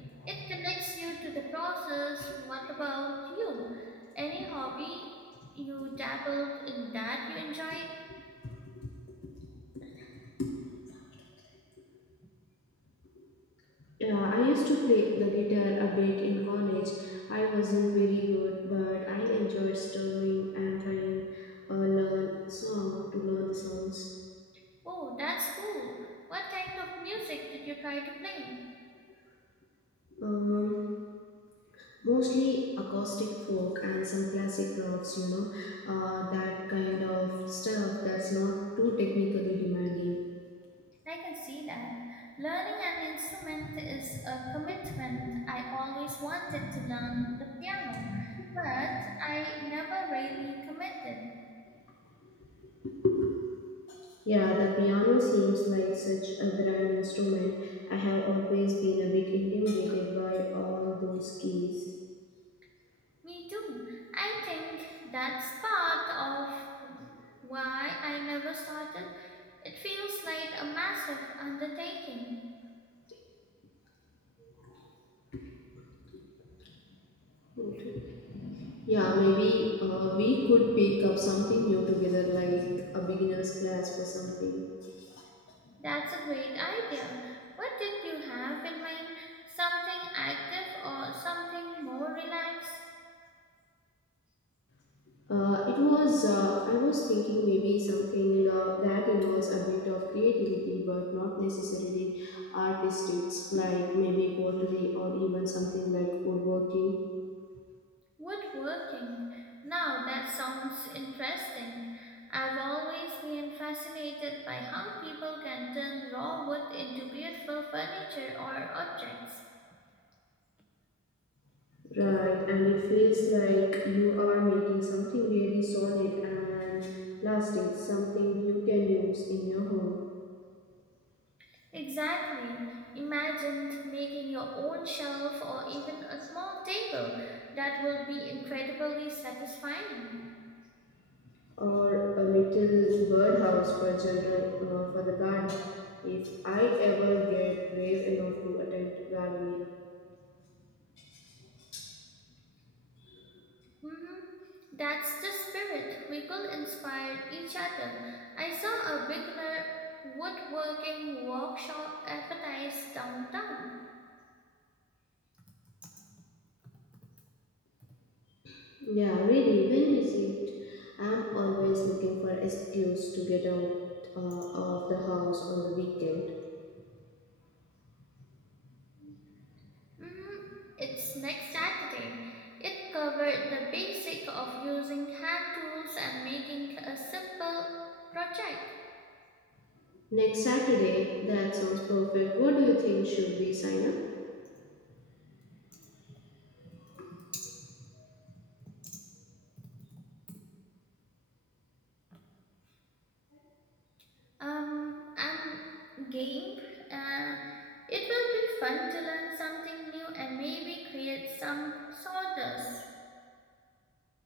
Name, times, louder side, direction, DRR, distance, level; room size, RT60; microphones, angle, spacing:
voice 1, 0.2-5.1 5.5-7.9 24.8-26.0 26.3-28.6 41.1-51.3 63.2-72.4 74.4-74.8 85.8-92.8 108.2-119.4 131.7-140.1 153.8-154.3 154.7-159.7 160.0-163.7 180.0-180.4 180.8-187.7 188.1-188.6 204.4-205.6 206.0-212.8, right 1 dB, 5° right, -2 dB, 1.0 m, -37 dB
voice 2, 9.7-10.1 10.4-10.5 10.9-11.0 14.0-24.1 30.2-30.8 31.8-40.2 43.6-43.7 44.7-45.0 46.6-46.8 47.1-47.3 48.1-48.2 48.5-48.6 52.8-53.3 53.9-54.0 54.3-61.8 74.7-74.8 75.3-75.4 77.6-84.6 95.3-107.0 121.9-130.0 141.6-145.6 146.0-149.7 151.7-151.8 153.1-153.2 168.4-170.3 170.6-173.7 174.1-176.2 179.0-179.2 190.1-193.9 197.0-197.1, left 2 dB, 55° left, -3 dB, 0.7 m, -29 dB
12.5 x 5.1 x 4.5 m, 2.1 s
head